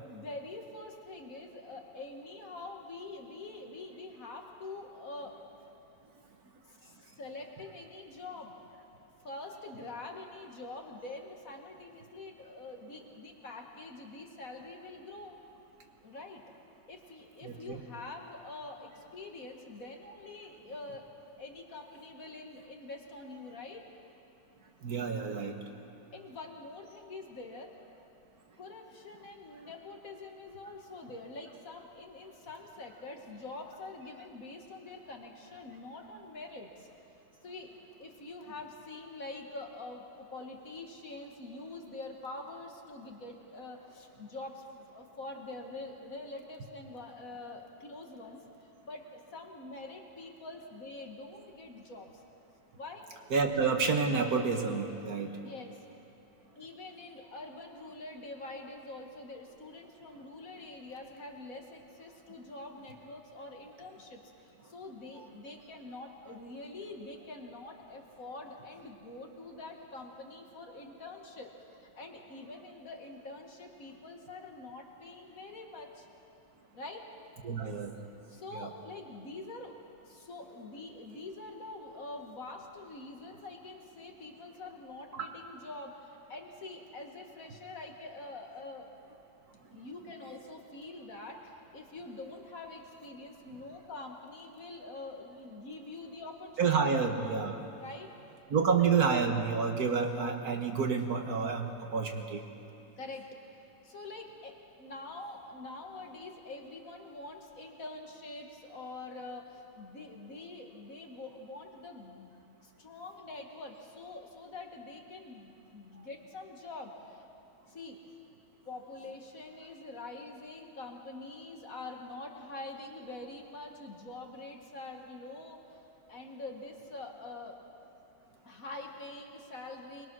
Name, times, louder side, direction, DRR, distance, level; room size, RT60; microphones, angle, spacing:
voice 1, 0.0-5.4 6.7-8.6 9.2-15.4 16.0-16.4 16.9-21.1 21.4-23.8 26.1-27.7 28.6-36.9 37.4-52.1 52.8-53.1 55.4-55.8 56.6-76.1 76.7-77.1 78.3-88.9 89.7-97.0 97.7-98.1 98.7-98.8 103.0-103.3 103.8-112.3 112.6-117.3 117.7-118.0 118.7-125.8 126.1-127.6 128.4-130.1, left 2 dB, 50° left, 2 dB, 1.9 m, -45 dB
voice 2, 17.4-17.8 24.8-25.6 53.3-55.4 77.4-77.9 78.5-78.7 85.1-85.3 96.6-97.6 98.5-102.4, right 5 dB, 55° right, 4 dB, 1.6 m, -29 dB
22.5 x 21.0 x 6.2 m, 2.9 s
omnidirectional pair, 2.0 m